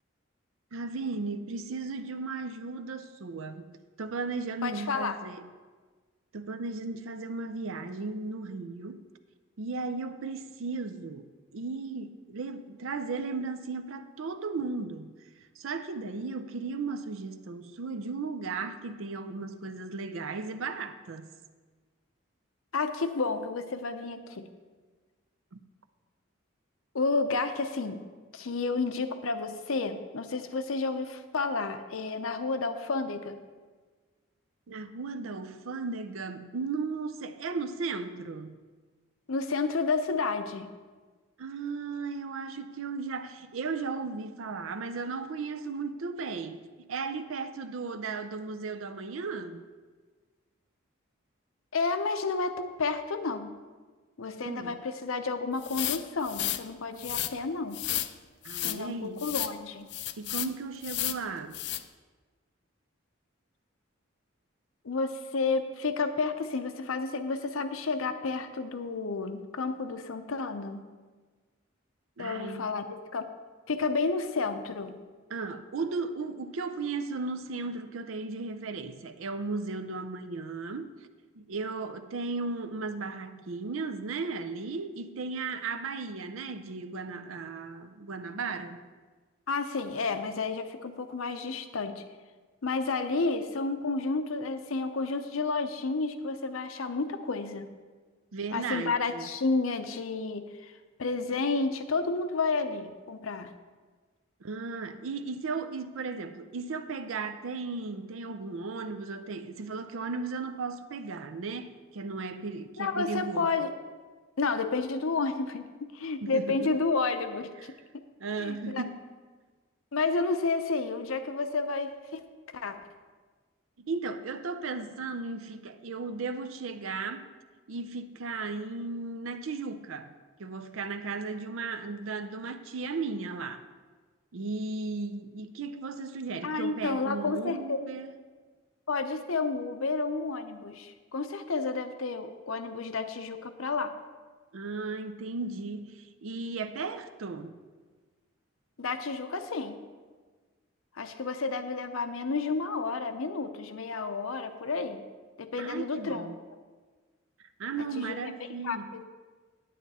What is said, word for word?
Ravine, preciso de uma ajuda sua. Tô planejando Pode de falar. fazer, tô planejando de fazer uma viagem no Rio e aí eu preciso ir lem- trazer lembrancinha para todo mundo. Só que daí eu queria uma sugestão sua de um lugar que tem algumas coisas legais e baratas. Ah, que bom que você vai vir aqui. O lugar que, assim, que eu indico pra você, não sei se você já ouviu falar, é na Rua da Alfândega. Na Rua da Alfândega, não sei, é no centro? No centro da cidade. Ah, eu acho que eu já, eu já ouvi falar, mas eu não conheço muito bem. É ali perto do, da- do Museu do Amanhã? É, mas não é tão perto, não. Você ainda vai Hum. precisar de alguma condução. Você não pode ir a pé, não. Ah, Ainda é um é? pouco longe. E como que eu chego lá? Você fica perto, assim, você faz assim, você sabe chegar perto do Campo do Santana? Já ouviu Ai, falar? Fica, fica bem no centro. ah, o, do, o, o que eu conheço no centro que eu tenho de referência é o Museu do Amanhã. Eu tenho umas barraquinhas, né, ali, e tem a, a Baía, né, de Guana, a Guanabara. Ah, sim, é, mas aí já fica um pouco mais distante. Mas ali são um conjunto, assim, um conjunto de lojinhas que você vai achar muita coisa. Assim, Verdade. baratinha de presente, todo mundo vai ali comprar. Ah, e, e se eu, e, por exemplo, e se eu pegar, tem, tem algum ônibus, ou tem, você falou que ônibus eu não posso pegar, né? Que não é, peri- que é Não, você perigoso. pode. Não, depende do ônibus. Depende do ônibus. Ah, Mas eu não sei assim, onde é que você vai ficar? então, eu tô pensando em ficar, eu devo chegar e ficar em, na Tijuca, que eu vou ficar na casa de uma, da, de uma tia minha lá. E o que que você sugere? Que Ah, eu então, pegue lá com um certeza. Uber? Pode ser um Uber ou um ônibus. Com certeza deve ter o ônibus da Tijuca para lá. Ah, entendi. E é perto? Da Tijuca, sim. Acho que você deve levar menos de uma hora, minutos, meia hora, por aí. Ai, Dependendo que do bom. trânsito. Ah, A não, Tijuca é bem maravilha. rápido.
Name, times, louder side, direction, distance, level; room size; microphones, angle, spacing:
voice 1, 0.7-5.5 6.3-9.1 9.6-21.3 25.5-25.6 34.7-38.6 41.4-49.7 54.4-54.8 58.4-59.3 60.2-61.7 72.2-72.7 75.3-80.9 81.4-88.8 98.3-99.3 104.4-113.7 116.2-116.7 118.2-119.0 123.8-127.3 127.7-130.1 130.4-133.7 134.3-138.1 144.5-147.6 155.6-156.4 157.4-158.9, right 4 dB, 85° right, 0.5 m, -36 dB
voice 2, 4.6-5.2 22.7-24.4 26.9-28.0 28.3-33.4 39.3-40.7 51.7-53.5 54.2-57.8 58.6-59.9 64.8-70.8 72.2-73.3 73.7-75.0 89.5-92.0 92.6-97.7 98.5-100.7 101.0-103.5 112.8-113.7 114.4-115.6 115.9-117.7 118.4-118.8 119.9-122.2 122.5-122.8 136.4-137.8 138.9-143.9 148.8-149.8 151.0-155.0 155.4-156.3 157.9-158.1 158.6-159.0, left 4 dB, 85° left, 0.7 m, -31 dB
sound 1, 55.6-56.6 57.0-57.3 57.7-58.1 58.4-58.8 59.2-59.5 59.9-60.5 60.8-61.2 61.5-61.8, left 14 dB, 55° left, 0.4 m, -32 dB
9.3 x 9.2 x 4.2 m
head